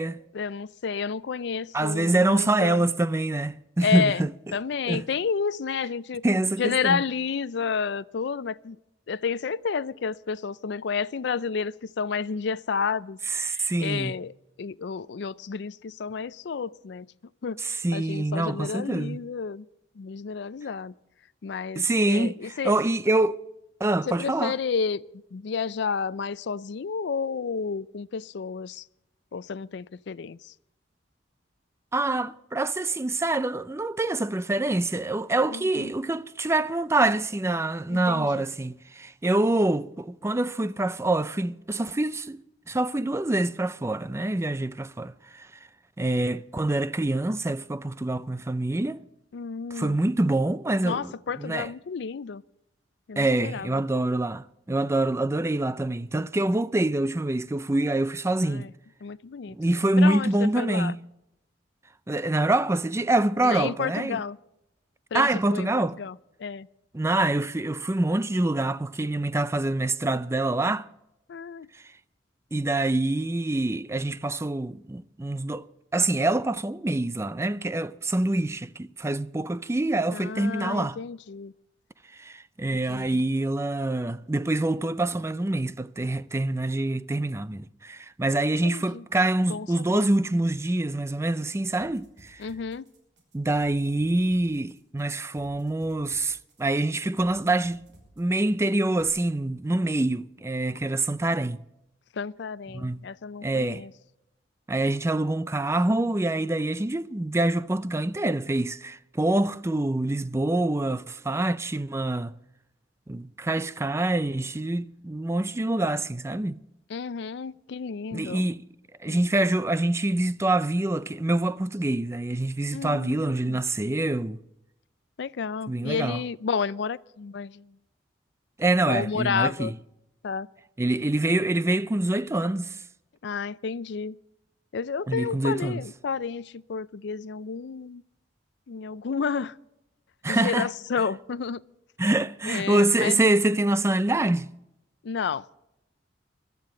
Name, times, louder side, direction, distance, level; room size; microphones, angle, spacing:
voice 1, 0.3-2.8 3.8-4.2 4.5-6.2 6.6-8.8 9.1-13.2 13.4-14.3 14.6-17.1 17.4-19.7 20.0-20.9 21.4-22.8 24.1-25.0 25.3-28.8 29.3-30.5 35.5-35.9 37.9-38.4 49.3-50.0 50.8-52.4 53.1-53.8 58.4-58.7 59.0-61.0 63.4-64.4 65.1-66.7 71.3-71.7 80.1-81.5 82.9-83.2 88.6-89.0 89.5-90.1 92.4-92.9 102.1-103.9 116.9-118.5 119.1-119.2 122.7-123.6 125.2-127.7 128.9-129.7 130.2-130.5 133.2-134.2 134.7-138.0 138.7-139.5 140.3-141.6 142.4-143.2 145.0-145.4, left 5 dB, 65° left, 0.4 m, -31 dB
voice 2, 1.7-4.3 4.9-5.0 6.2-7.0 13.3-14.2 17.6-19.2 21.8-23.4 23.8-24.6 31.9-45.5 46.0-49.0 49.7-51.7 53.2-58.7 59.5-61.0 62.1-64.2 65.1-66.0 66.9-70.9 72.5-75.7 75.9-81.0 82.2-92.4 93.3-97.9 98.2-101.6 102.7-103.1 103.4-103.8 104.7-112.3 113.1-116.6 118.1-118.6 119.0-124.4 125.7-126.2 128.6-129.7 130.8-132.8 135.1-135.9 140.2-140.7 142.0-144.5, right 2 dB, 15° right, 0.4 m, -25 dB
sound 1, 91.8-99.1, right 1 dB, 80° right, 5.7 m, -55 dB
21.5 x 13.5 x 3.8 m
head